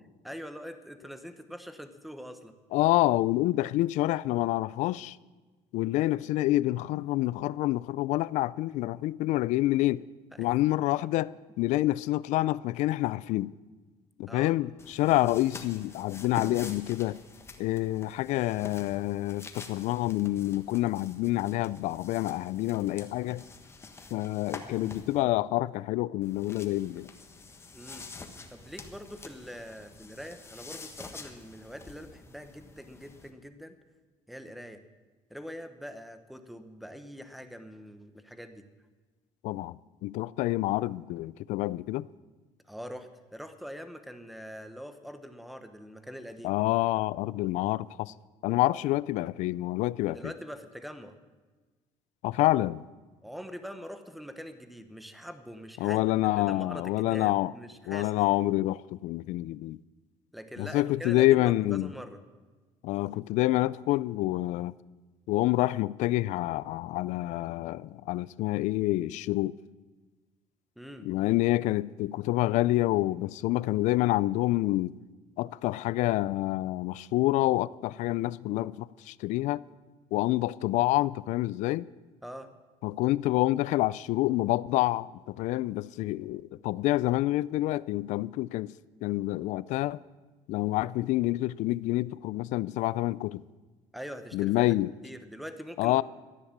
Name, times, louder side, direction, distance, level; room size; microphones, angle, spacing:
voice 1, 0.2-2.5 10.4-10.5 14.3-14.5 27.7-28.1 28.5-33.8 34.3-34.8 35.3-38.6 42.7-46.6 50.1-51.2 53.2-58.1 60.3-62.2 70.8-71.1 82.2-82.5 93.9-94.7 95.0-96.0, equal, ahead, 0.9 m, -43 dB
voice 2, 2.7-5.2 5.7-10.0 10.4-13.5 14.2-17.2 17.6-23.4 24.1-27.1 39.4-42.1 46.4-48.1 48.4-50.2 52.2-52.8 55.8-57.5 57.9-59.8 60.6-61.9 62.8-64.7 65.3-69.6 71.0-75.0 75.4-79.6 80.1-81.9 82.8-88.7 89.0-90.0 90.5-93.4 94.3-94.9 95.8-96.0, left 17 dB, 75° left, 0.4 m, -27 dB
sound 1, 14.8-25.2 26.2-33.3, left 3 dB, 20° left, 1.3 m, -47 dB
14.0 x 10.0 x 7.3 m
cardioid pair, 145°, 12 cm